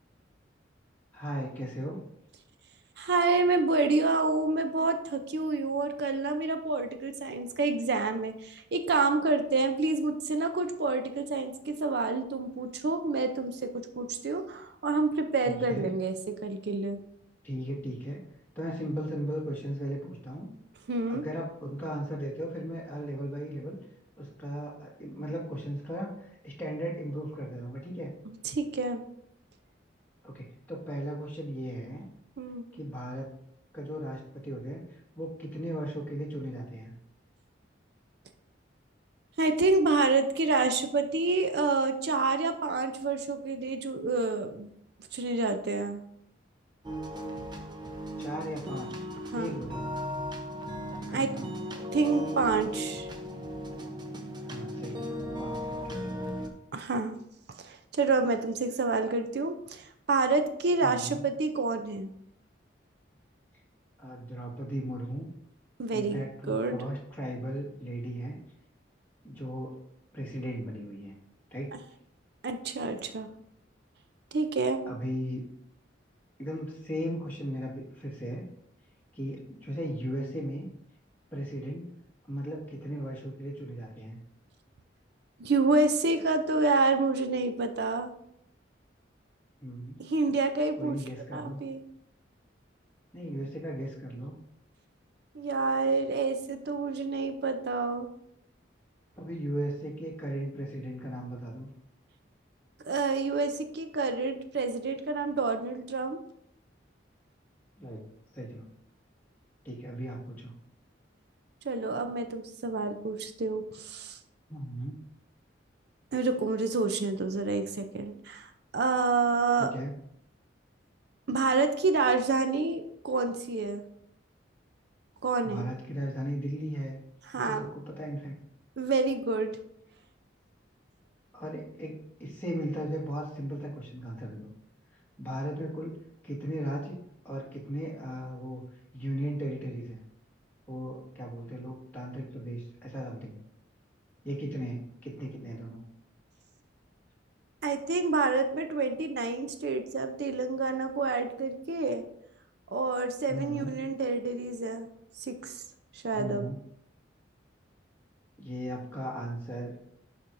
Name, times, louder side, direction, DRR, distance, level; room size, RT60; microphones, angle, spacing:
voice 1, 1.1-2.0 15.4-15.9 17.4-18.2 18.5-20.5 21.1-23.8 24.2-28.1 30.2-32.1 32.7-33.3 33.7-36.9 48.2-48.9 49.3-49.9 51.1-51.5 54.5-56.5 60.8-61.2 64.0-65.3 65.9-68.4 69.2-69.8 70.1-71.1 71.5-71.7 74.9-75.5 76.4-78.5 79.1-80.7 81.3-81.9 82.3-84.2 89.6-90.0 90.8-91.6 93.1-94.4 99.2-101.7 107.8-108.0 108.3-108.7 109.6-110.5 114.5-115.0 119.6-119.9 125.4-127.0 127.4-128.3 131.3-134.5 135.2-135.9 136.2-137.0 137.2-138.6 138.9-140.0 140.7-143.4 144.2-145.8 153.3-153.8 156.1-156.6 158.4-159.7, equal, 10° left, -4 dB, 1.6 m, -37 dB
voice 2, 3.0-17.0 20.9-21.2 28.3-29.0 32.4-32.7 39.4-44.7 45.1-46.0 49.3-49.6 51.1-51.3 51.9-53.1 56.7-57.1 57.6-62.1 65.8-66.9 72.4-73.3 74.3-74.8 85.4-88.1 90.0-91.0 91.3-91.8 95.3-98.1 102.9-106.2 111.6-114.2 116.1-119.7 121.3-123.8 125.2-125.7 127.3-127.7 128.8-129.6 147.6-152.0 152.7-154.9 155.2-155.6 155.9-156.5, right 3 dB, 60° right, 8 dB, 0.5 m, -28 dB
sound 1, 46.8-56.5, equal, 25° right, 0.7 m, -37 dB
11.0 x 4.3 x 2.6 m, 0.73 s
head